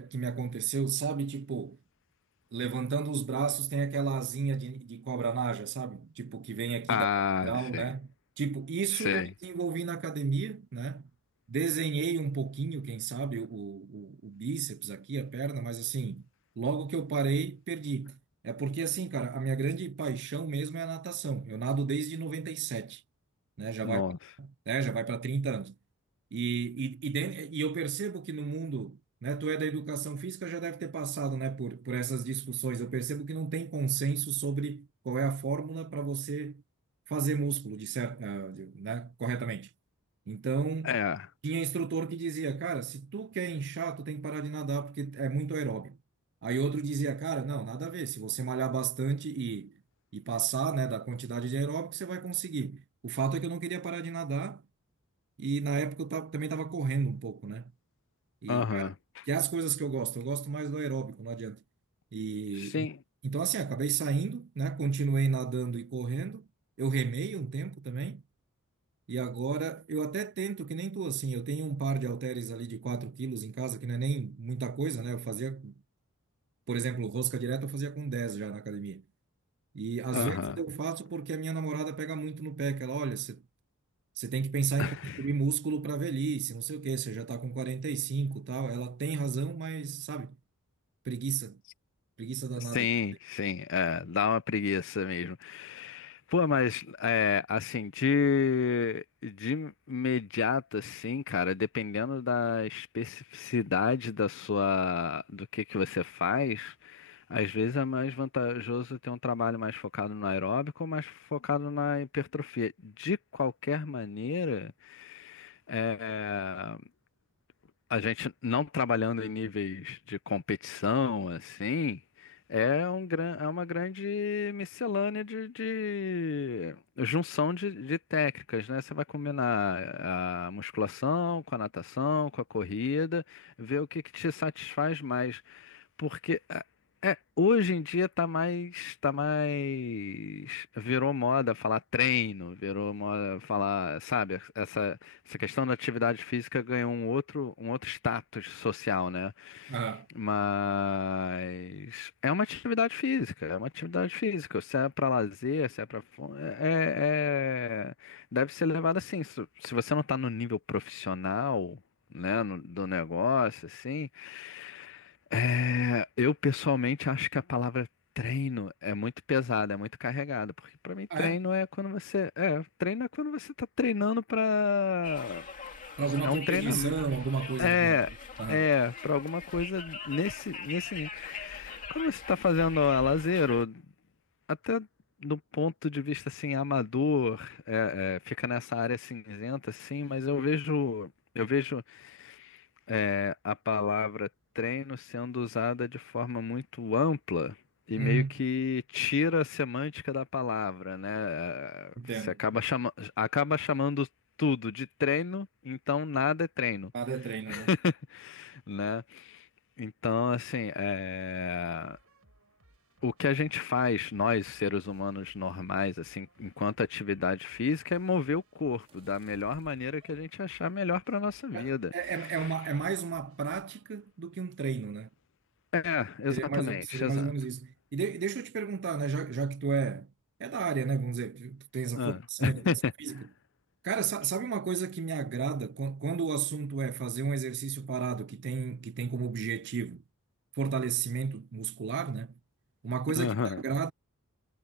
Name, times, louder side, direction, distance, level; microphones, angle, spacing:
voice 1, 0.0-1.8 2.5-7.1 7.4-8.1 8.4-11.1 11.5-16.2 16.6-18.2 18.4-23.0 23.6-24.1 24.4-25.8 26.3-36.6 37.1-39.7 40.3-41.0 41.4-46.0 46.4-49.7 50.1-54.6 55.4-57.7 58.4-58.9 59.3-61.6 62.1-62.9 63.2-66.5 66.8-68.2 69.1-75.7 76.7-79.0 79.7-83.4 84.2-90.4 91.1-91.6 92.2-92.9 149.7-150.1 171.1-171.4 176.0-178.0 178.4-178.7 198.0-198.3 202.0-202.4 206.9-207.7 221.5-225.1 226.3-230.1 230.4-233.3 233.8-240.0 240.6-242.3 242.8-243.9, right 5 dB, 50° right, 0.4 m, -32 dB
voice 2, 6.9-7.9 8.9-9.3 23.8-24.2 40.8-41.3 58.5-59.2 62.6-63.0 80.1-80.6 84.8-85.2 92.6-116.8 117.9-136.6 137.0-149.7 150.2-161.8 162.1-167.9 168.2-170.5 170.8-175.4 176.2-176.9 177.6-178.1 178.5-183.8 184.5-184.9 185.2-192.6 192.9-194.3 194.6-197.6 197.9-201.9 202.2-204.1 204.4-206.9 207.5-209.4 209.8-212.0 213.0-221.9 222.4-222.5 225.7-227.3 232.0-232.9 243.2-243.6, left 6 dB, 60° left, 0.5 m, -30 dB
Conversation, 175.0-183.7, left 5 dB, 35° left, 2.5 m, -42 dB
sound 1, 211.9-224.3, right 2 dB, 75° right, 5.2 m, -65 dB
sound 2, 216.9-221.2 221.6-222.1 222.4-222.6 222.9-223.5, right 2 dB, 25° right, 4.9 m, -64 dB
head